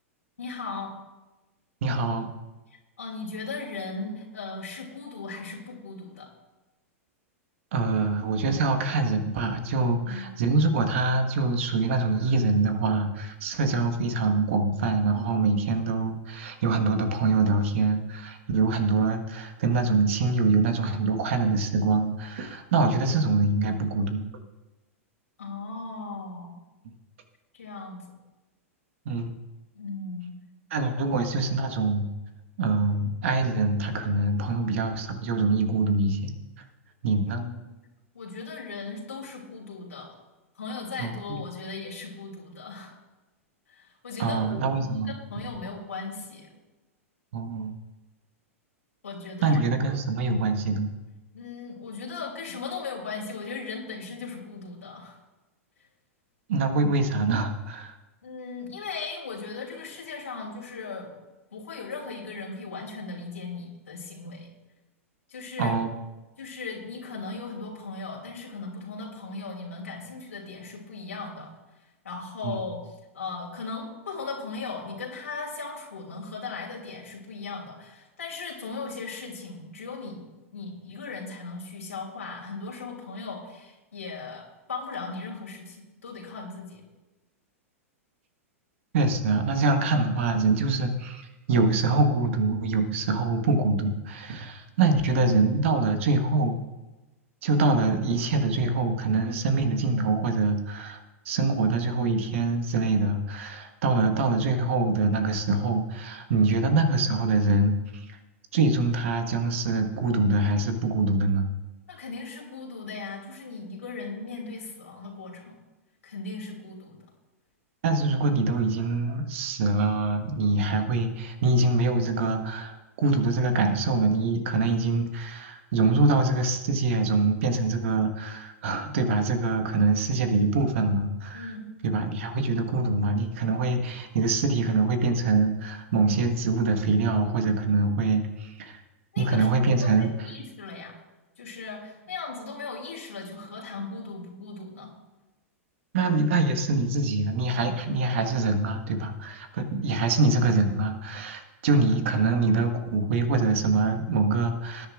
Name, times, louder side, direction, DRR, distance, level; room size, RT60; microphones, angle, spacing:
voice 1, 0.4-0.9 2.7-6.3 10.0-10.3 25.4-26.5 27.5-28.1 29.7-30.3 31.0-31.1 37.3-37.7 38.1-40.2 40.5-42.9 43.7-46.5 49.0-49.6 51.3-55.2 58.2-61.1 61.5-64.5 65.3-65.8 66.4-71.5 72.0-86.8 111.9-115.5 116.0-117.0 131.3-131.7 139.1-140.9 141.4-144.9, left 4 dB, 80° left, -4 dB, 3.1 m, -37 dB
voice 2, 1.8-2.3 7.7-24.3 29.0-29.3 30.7-32.1 32.6-36.3 37.0-37.4 41.0-41.4 44.2-45.1 47.3-47.7 49.4-50.9 56.5-57.9 65.6-65.9 72.4-72.6 88.9-91.2 91.5-96.6 97.4-101.0 101.2-107.7 108.5-111.5 117.8-131.5 131.8-138.8 139.2-140.1 145.9-154.9, right 3 dB, 60° right, 6 dB, 1.4 m, -24 dB
20.0 x 10.5 x 2.5 m, 1.1 s
figure-of-eight pair, 100°, 8 cm